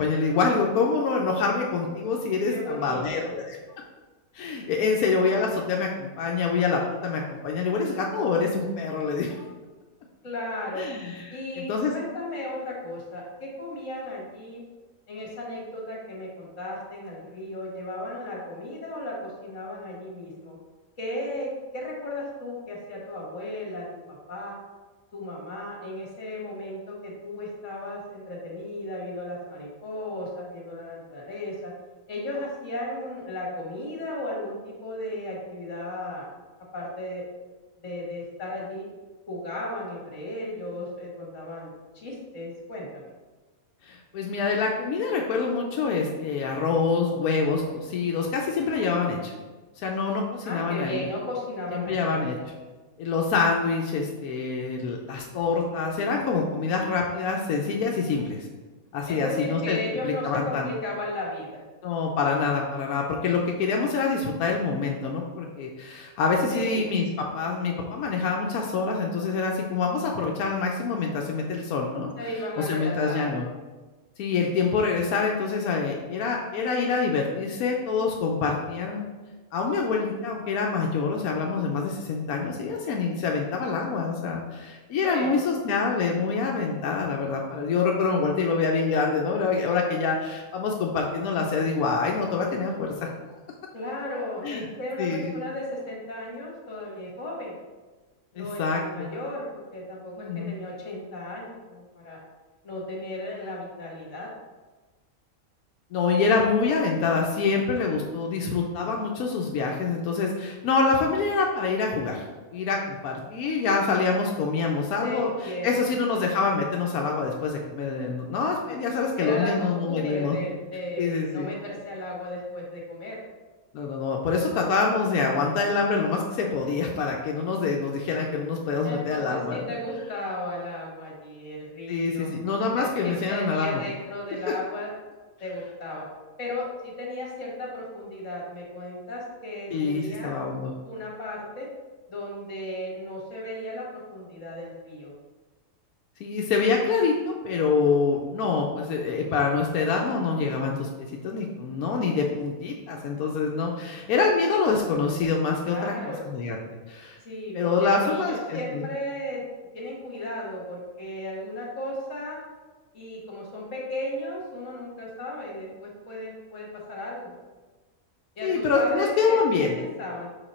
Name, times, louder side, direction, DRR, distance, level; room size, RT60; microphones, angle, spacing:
voice 1, 0.0-3.4 4.3-9.5 10.8-11.9 43.8-49.3 49.8-51.0 51.7-52.4 53.0-58.4 58.9-59.8 60.0-60.7 61.8-67.1 67.3-72.1 72.6-73.4 74.2-79.1 79.5-93.1 94.4-94.6 95.0-95.3 98.4-99.1 100.2-100.5 105.9-112.2 112.5-115.3 115.6-120.4 121.0-121.5 123.7-129.7 131.9-133.8 139.7-140.7 146.2-156.6 156.9-157.2 157.5-158.8 168.4-169.8, left 4 dB, 90° left, 0 dB, 1.1 m, -26 dB
voice 2, 2.5-3.4 10.2-10.9 11.3-14.6 15.1-20.6 21.0-24.6 25.1-31.7 32.1-36.3 36.7-37.2 37.8-38.9 39.3-43.1 50.4-52.5 59.1-61.6 66.5-66.9 72.2-73.4 84.9-85.4 93.7-97.6 98.3-102.2 102.6-104.3 115.0-116.0 119.2-123.2 128.8-132.3 132.8-134.9 135.4-136.1 136.4-140.3 140.8-141.7 142.1-145.1 155.7-156.3 157.2-159.4 159.7-162.4 162.9-167.3 168.4-170.3, left 1 dB, 60° left, -2 dB, 1.9 m, -35 dB
5.0 x 4.7 x 4.2 m, 1.3 s
omnidirectional pair, 1.5 m